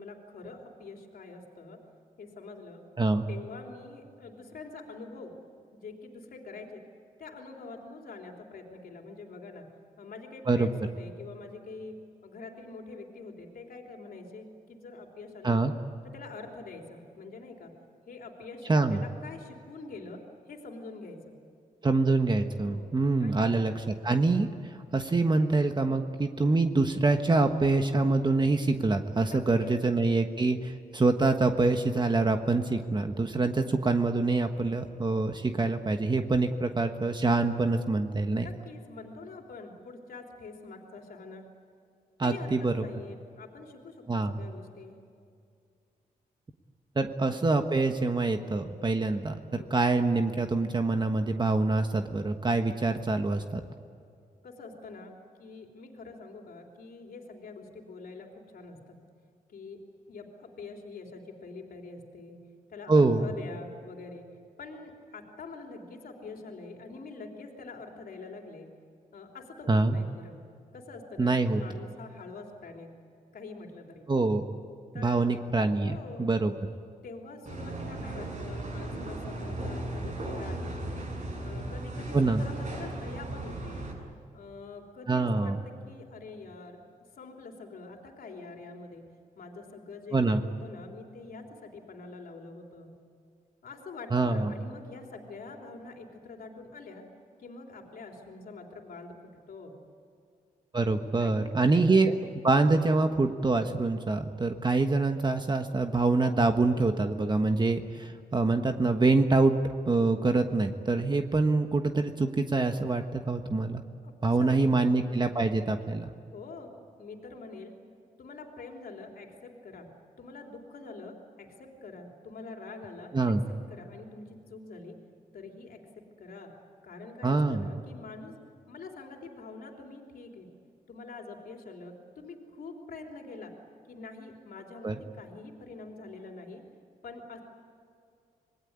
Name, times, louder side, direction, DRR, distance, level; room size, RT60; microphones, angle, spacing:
voice 1, 0.0-1.8 2.2-2.8 3.3-5.3 5.7-6.8 7.2-9.7 10.0-12.0 12.2-15.7 16.1-17.7 18.1-21.3 22.7-22.9 23.2-23.5 29.2-29.8 38.4-41.5 42.2-45.0 49.6-49.7 54.4-58.3 58.5-59.0 59.5-59.8 60.1-62.4 62.7-64.3 64.6-68.7 69.1-70.4 70.7-72.9 73.3-74.1 74.9-75.3 75.8-76.3 77.0-81.1 81.4-83.9 84.3-86.8 87.2-89.0 89.4-92.9 93.6-97.0 97.4-99.8 101.2-101.8 114.0-114.9 116.3-116.7 117.0-117.7 118.2-119.9 120.2-123.4 123.7-125.0 125.3-125.8 126.2-126.5 126.8-128.3 128.7-130.5 130.9-133.5 133.9-136.6 137.0-137.4, left 3 dB, 75° left, 2 dB, 3.6 m, -45 dB
voice 2, 18.7-19.0 21.8-38.5 42.2-42.8 44.1-44.4 46.9-49.4 49.7-53.6 62.9-63.2 69.7-70.0 71.2-71.6 74.1-74.4 74.9-76.5 82.1-82.4 85.1-85.6 90.1-90.4 94.1-94.5 100.7-109.5 109.9-113.8 114.2-116.1 123.1-123.4 127.2-127.7 134.8-135.0, right 3 dB, 30° right, 6 dB, 1.4 m, -25 dB
sound 1, 77.5-83.9, right 2 dB, 55° right, 7.8 m, -36 dB
27.0 x 20.5 x 9.6 m, 2.4 s
cardioid pair, 90°, 15 cm